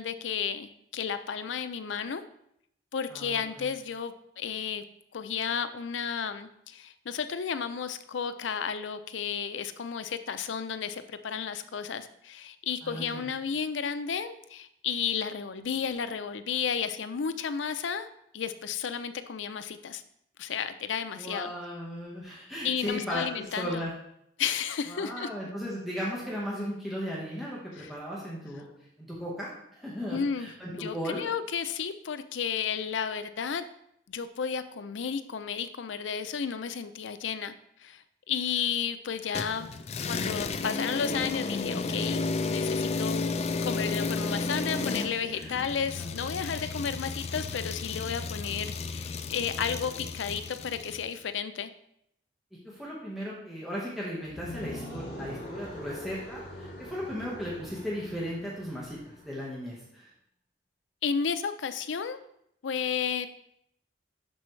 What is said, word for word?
de que, que la palma de mi mano, porque Ah, okey. antes yo eh, cogía una, nosotros le llamamos coca a lo que es como ese tazón donde se preparan las cosas, y Ah, cogía una okey. bien grande y la revolvía y la revolvía y hacía mucha masa y después solamente comía masitas, o sea, era demasiado Guau. y no me Sí, estaba para ti alimentando. sola. Guau, entonces, digamos que era más de un kilo de harina lo que preparabas en tu en tu coca, en Mm, tu yo bol. creo que sí, porque la verdad yo podía comer y comer y comer de eso y no me sentía llena. Y pues ya cuando pasaron los años dije: "Okey, necesito comer de una forma más sana, ponerle vegetales. No voy a dejar de comer masitas, pero sí le voy a poner, eh, algo picadito para que sea diferente". ¿Y qué fue lo primero que ahora sí que reinventaste la histo la historia, tu receta? ¿Qué fue lo primero que le pusiste diferente a tus masitas de la niñez? En esa ocasión fue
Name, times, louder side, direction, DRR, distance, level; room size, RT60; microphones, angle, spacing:
voice 1, 0.0-2.2 2.9-4.8 5.1-18.1 18.3-20.0 20.4-21.5 22.6-23.8 24.4-25.3 27.8-27.9 30.1-30.5 30.7-33.6 34.1-37.5 37.8-39.7 40.1-42.2 42.5-43.2 43.6-51.7 61.0-62.2 62.6-63.3, left 7 dB, 90° left, 11 dB, 0.5 m, -32 dB
voice 2, 3.1-3.7 12.8-13.3 21.2-23.9 24.9-28.6 29.0-29.5 29.8-31.2 45.3-46.1 52.6-60.1, equal, ahead, -7 dB, 1.3 m, -36 dB
sound 1, 39.3-51.1, left 4 dB, 35° left, 0.4 m, -32 dB
sound 2, 54.3-59.3, equal, 70° left, 3.1 m, -42 dB
10.5 x 4.2 x 3.2 m, 0.75 s
head